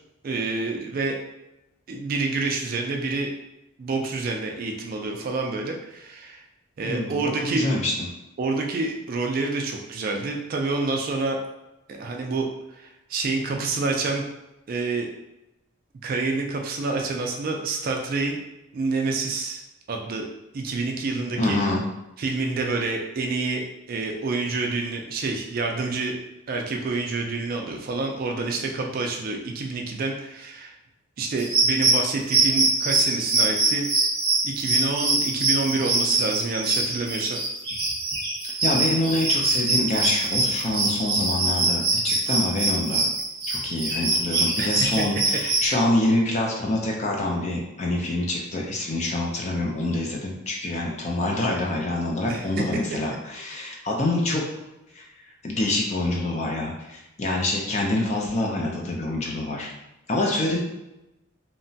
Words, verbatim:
Ee, ve biri güreş üzerine, biri boks üzerine eğitim alıyor falan böyle. Ee, Hmm, bak oradaki güzelmişti. oradaki rolleri de çok güzeldi. Tabii ondan sonra e, hani bu şeyin kapısını açan, e, kariyerinin kapısını açan aslında Star Trek'in Nemesis adlı iki bin iki Hı yılındaki hı. filminde böyle en iyi e, oyuncu ödülünü, şey, yardımcı erkek oyuncu ödülünü alıyor falan. Oradan işte kapı açılıyor. iki bin ikiden işte benim bahsettiğim film kaç senesine aitti? iki bin on, iki bin on bir olması lazım yanlış hatırlamıyorsam. Ya benim onu en çok sevdiğim, gerçi o da şu anda son zamanlarda çıktı ama ben onu da çok iyi hani buluyorum. Bir de son, şu an yeni platformda tekrardan bir hani film çıktı. İsmini şu an hatırlamıyorum. Onu da izledim. Çünkü yani Tom Hardy ayrı hayran olarak. Onda da mesela adamın çok değişik bir oyunculuğu var ya. Yani şey, kendini fazla oynattığı bir oyunculuğu var. Ama söyledi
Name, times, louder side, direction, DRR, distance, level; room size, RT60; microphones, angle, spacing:
voice 1, 0.2-1.2 1.9-3.3 3.8-6.4 6.8-7.7 8.4-11.4 11.9-12.5 12.7-14.2 14.7-15.1 16.0-18.4 18.7-19.6 19.9-20.3 20.5-21.6 22.2-26.2 26.5-30.7 31.2-33.8 34.4-37.4 44.6-45.0 45.6-45.8 52.3-52.7, right 3 dB, 45° right, 2 dB, 0.3 m, -28 dB
voice 2, 6.8-7.9 21.4-21.8 38.6-43.0 43.5-54.4 54.9-55.1 55.4-59.7 60.1-60.6, left 2 dB, 35° left, -1 dB, 0.4 m, -26 dB
sound 1, 31.4-45.7, right 3 dB, 25° right, 0.8 m, -23 dB
2.9 x 2.1 x 2.7 m, 0.92 s
head